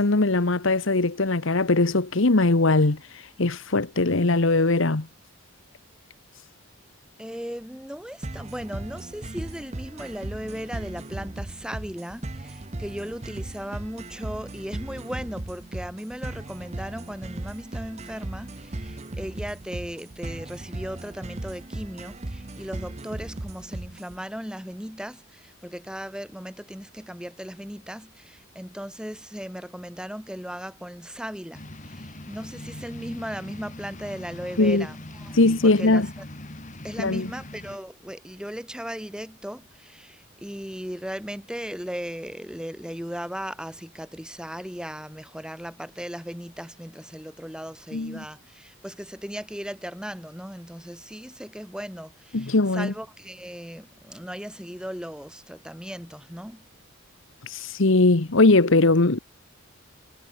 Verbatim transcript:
dándome la mata esa directo en la cara, pero eso quema igual. Es fuerte el, el aloe vera. Eh, no es tan, bueno, no sé si es del mismo el aloe vera de la planta sábila, que yo lo utilizaba mucho y es muy bueno porque a mí me lo recomendaron cuando mi mami estaba enferma. Ella te, te recibió tratamiento de quimio y los doctores, como se le inflamaron las venitas, porque cada vez, momento tienes que cambiarte las venitas, entonces eh, me recomendaron que lo haga con sábila. No sé si es el mismo, la misma planta de la aloe Sí, vera, sí, sí, es porque la, las, es la la misma, pero bue- yo le echaba directo y realmente le, le, le ayudaba a cicatrizar y a mejorar la parte de las venitas mientras el otro lado se iba, pues que se tenía que ir alternando, ¿no? Entonces sí sé que es bueno, qué bueno. salvo que no haya seguido los tratamientos, ¿no? Sí, oye, pero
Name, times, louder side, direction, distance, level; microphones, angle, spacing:
voice 1, 0.0-5.1 34.6-34.9 35.3-36.1 37.0-37.3 47.9-48.2 52.3-52.9 57.4-59.2, left 2 dB, 60° left, 1.2 m, -20 dB
voice 2, 7.2-36.3 36.8-56.7, equal, 5° right, 6.9 m, -37 dB
sound 1, 8.2-24.2, right 2 dB, 30° right, 0.9 m, -37 dB
sound 2, 31.5-37.8, left 1 dB, 35° left, 2.3 m, -41 dB
head